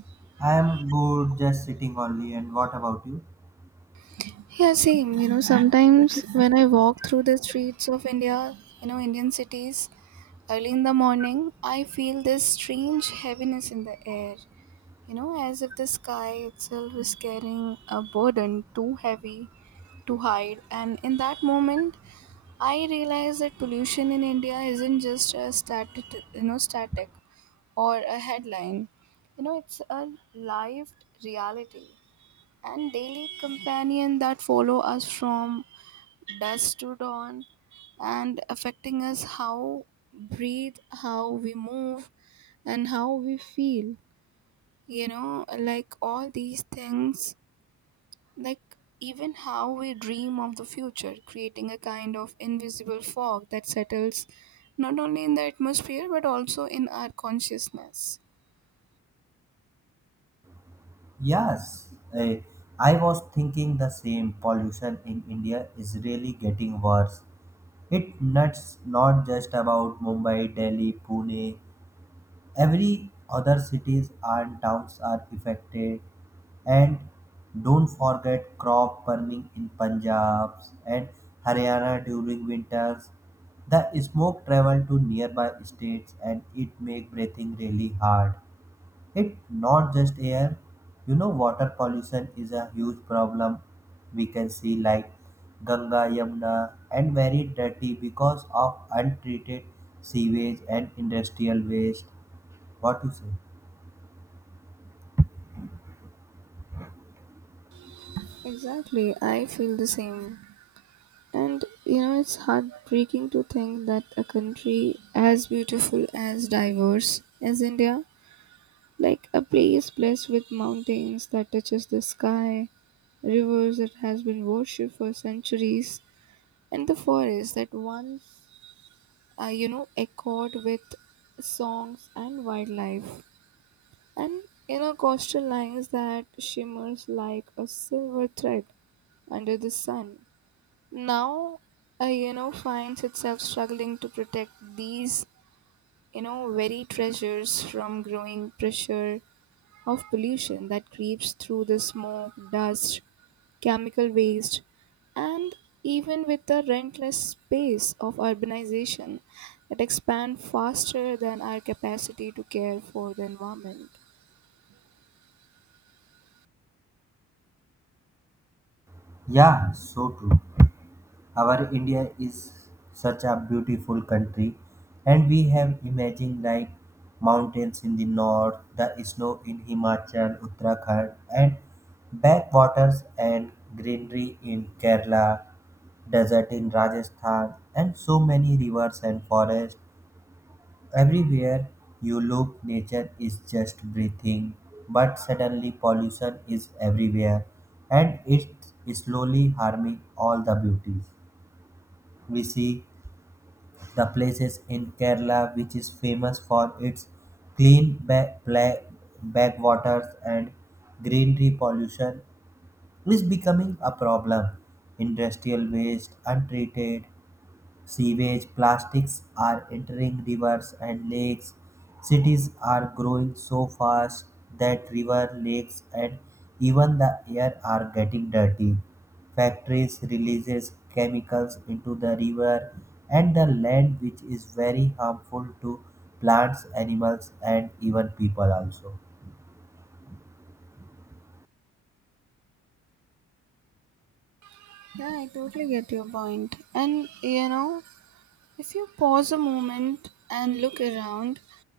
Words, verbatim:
I am good, just sitting only. And what about you? Yeah, same. You know, sometimes when I walk through the streets of India, you know, Indian cities, early in the morning, I feel this strange heaviness in the air. You know, as if the sky itself is carrying a burden too heavy to hide. And in that moment, I realize that pollution in India isn't just a static, you know, static or a headline. You know, it's a lived reality and daily companion that follow us from dusk to dawn and affecting us how breathe, how we move, and how we feel. You know, like all these things, like even how we dream of the future, creating a kind of invisible fog that settles not only in the atmosphere but also in our consciousness. Yes, eh, I was thinking the same. Pollution in India is really getting worse. It nuts not just about Mumbai, Delhi, Pune. Every other cities and towns are affected. And don't forget crop burning in Punjab and Haryana during winters. The smoke travel to nearby states and it make breathing really hard. It not just air, you know, water pollution is a huge problem. We can see like Ganga, Yamuna, and very dirty because of untreated sewage and industrial waste. What you say? Exactly, I feel the same. And you know, it's heartbreaking to think that a country as beautiful, as diverse as India, like a place blessed with mountains that touches the sky, rivers that has been worshipped for centuries, and the forest that once, uh, you know, echoed with songs and wildlife, and you know, coastal lines that shimmers like a silver thread under the sun now uh, you know finds itself struggling to protect these you know very treasures from growing pressure of pollution that creeps through the smoke, dust, chemical waste, and even with the relentless pace of urbanization that expand faster than our capacity to care for the environment. Yeah, so true. Our India is such a beautiful country, and we have imagined like mountains in the north, the snow in Himachal, Uttarakhand, and backwaters and greenery in Kerala, desert in Rajasthan, and so many rivers and forests. Everywhere you look, nature is just breathing, but suddenly pollution is everywhere, and it's slowly harming all the beauties. We see the places in Kerala which is famous for its clean back, black, backwaters and greenery pollution is becoming a problem. Industrial waste, untreated sewage, plastics are entering rivers and lakes. Cities are growing so fast that river, lakes, and even the air are getting dirty. Factories releases chemicals into the river and the land, which is very harmful to plants, animals, and even people also. Yeah, I totally get your point. And you know, if you pause a moment and look around,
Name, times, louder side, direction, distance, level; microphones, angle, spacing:
voice 1, 0.4-3.2 61.2-61.8 62.1-62.4 62.8-67.2 67.9-71.6 72.5-76.0 76.7-77.1 77.5-81.1 81.4-83.1 83.7-88.4 89.1-90.6 91.1-93.6 94.1-95.1 95.6-99.6 100.0-102.0 102.8-103.4 105.2-105.3 105.6-105.7 106.7-106.9 169.3-170.7 171.3-172.5 173.0-174.6 175.0-176.7 177.2-181.6 182.1-185.4 186.1-189.8 190.9-191.7 192.0-197.4 197.9-198.6 198.9-201.0 202.3-202.8 203.8-207.0 207.6-208.9 209.2-210.5 211.0-212.2 213.0-214.6 215.0-217.1 217.9-221.5 222.0-224.2 224.5-226.2 226.6-228.8 229.4-232.8 233.1-235.8 236.2-239.0 240.1-240.2, right 2 dB, 10° right, 1.5 m, -24 dB
voice 2, 4.0-14.4 15.1-19.5 19.9-22.3 22.6-27.1 27.8-28.9 29.4-30.9 31.2-31.9 32.6-37.5 37.7-39.8 40.1-42.1 42.6-44.0 44.9-47.3 48.4-48.6 49.0-54.5 54.8-58.2 107.7-110.6 111.3-118.0 119.0-122.7 123.2-126.0 126.7-128.2 128.6-128.7 129.4-130.8 131.4-133.2 134.2-138.6 139.3-140.2 140.9-141.6 142.0-145.2 146.1-149.2 149.7-153.0 153.6-154.6 155.2-155.6 155.8-163.9 244.4-247.9 248.6-251.6, right 13 dB, 70° right, 1.4 m, -27 dB
cardioid pair, 90°, 30 cm